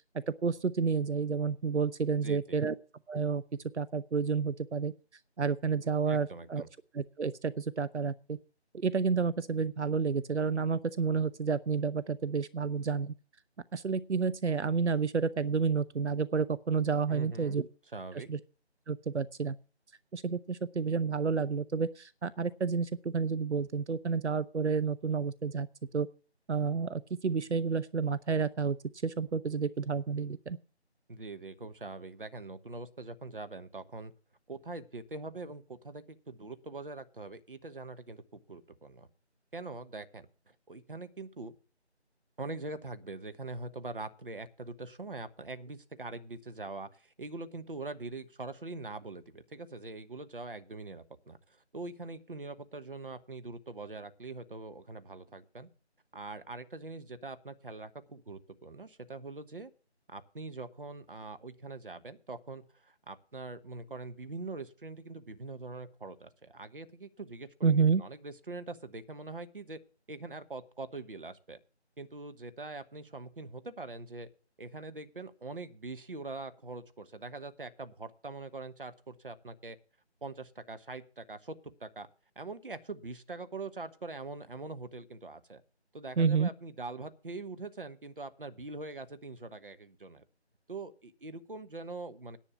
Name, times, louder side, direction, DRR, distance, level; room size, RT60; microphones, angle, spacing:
voice 1, 0.3-2.8 3.1-3.4 3.7-4.9 5.4-6.6 6.9-8.4 8.7-13.1 13.7-17.7 18.3-18.4 18.9-19.6 20.1-25.7 25.9-26.1 26.5-28.8 29.0-30.6 67.6-68.0 86.2-86.5, right 5 dB, 85° right, 16 dB, 0.6 m, -30 dB
voice 2, 2.2-2.6 5.8-6.7 17.1-17.6 17.9-18.3 31.1-34.1 34.5-39.1 39.5-41.5 42.4-55.7 56.1-59.7 60.1-69.8 70.1-71.6 72.0-74.3 74.6-79.8 80.2-82.1 82.4-85.6 85.9-90.2 90.7-92.4, right 3 dB, 50° right, 11 dB, 1.0 m, -43 dB
10.5 x 6.3 x 8.2 m, 0.36 s
figure-of-eight pair, 165°, 34 cm